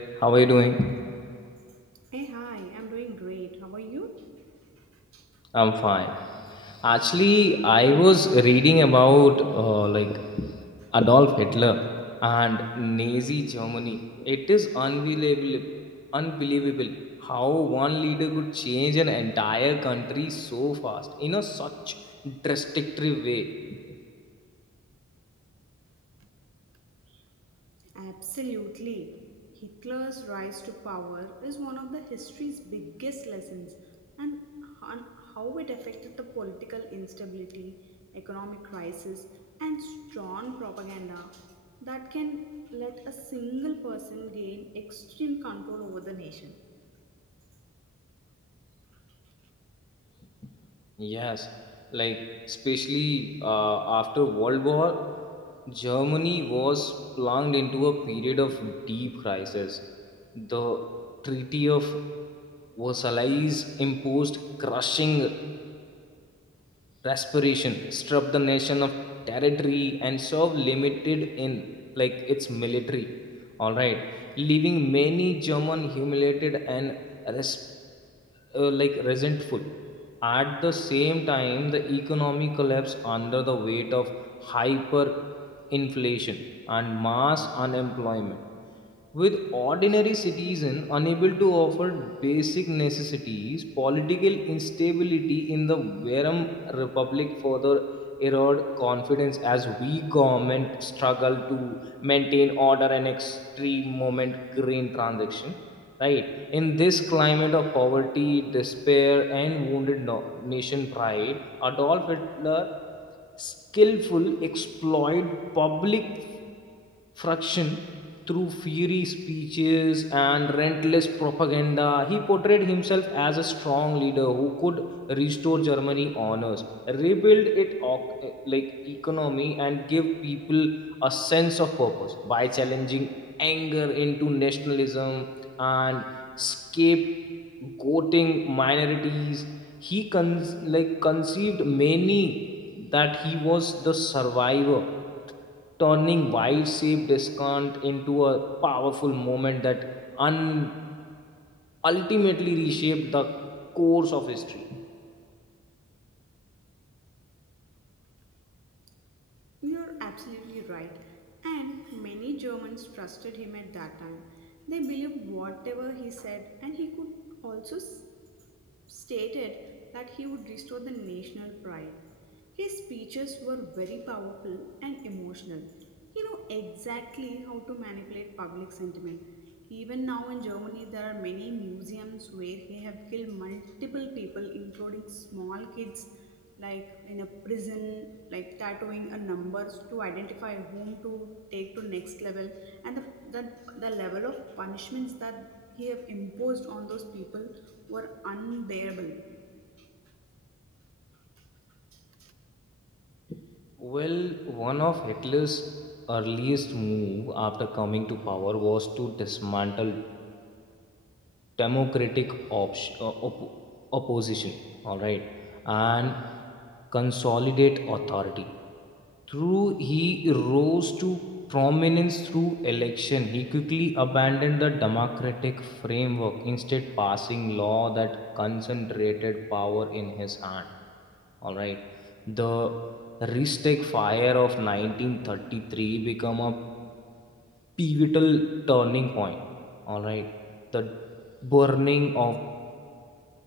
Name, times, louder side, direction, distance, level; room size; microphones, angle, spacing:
voice 1, 0.2-1.0 5.5-6.2 6.5-10.5 10.9-11.8 12.2-15.7 16.1-21.9 22.2-23.5 51.0-51.5 51.9-52.2 52.5-55.1 55.7-59.8 60.4-60.8 61.2-62.0 62.8-65.4 67.0-69.0 69.3-71.6 72.0-73.1 73.6-74.0 74.4-77.0 77.2-77.6 78.5-84.1 84.4-85.2 85.7-86.4 86.7-88.4 89.1-97.9 98.2-105.5 106.0-112.7 113.4-116.1 117.2-117.8 118.3-130.8 131.0-133.1 133.4-135.3 135.6-136.0 136.4-137.1 137.6-139.5 139.8-142.5 142.8-144.9 145.8-149.8 150.2-150.8 151.8-153.4 153.7-154.6 203.3-203.4 203.8-205.7 206.1-210.0 211.6-213.5 213.9-214.5 214.8-215.3 215.7-216.2 216.9-218.5 219.3-221.2 221.5-230.6 231.4-231.8 232.3-232.7 233.2-236.5 237.8-239.4 239.9-240.3 240.7-240.9 241.4-242.4, left 2 dB, 20° left, 0.5 m, -25 dB
voice 2, 2.1-4.3 5.1-5.2 27.9-29.2 29.6-33.7 34.2-37.8 38.1-39.3 39.6-41.4 41.8-46.6 159.6-161.1 161.4-164.2 164.7-167.2 167.4-168.0 168.9-172.0 172.6-175.7 176.1-179.3 179.7-186.0 186.6-195.5 195.8-197.6 197.9-199.2 202.2-202.3, right 3 dB, 70° right, 0.7 m, -37 dB
18.0 x 6.6 x 9.2 m
head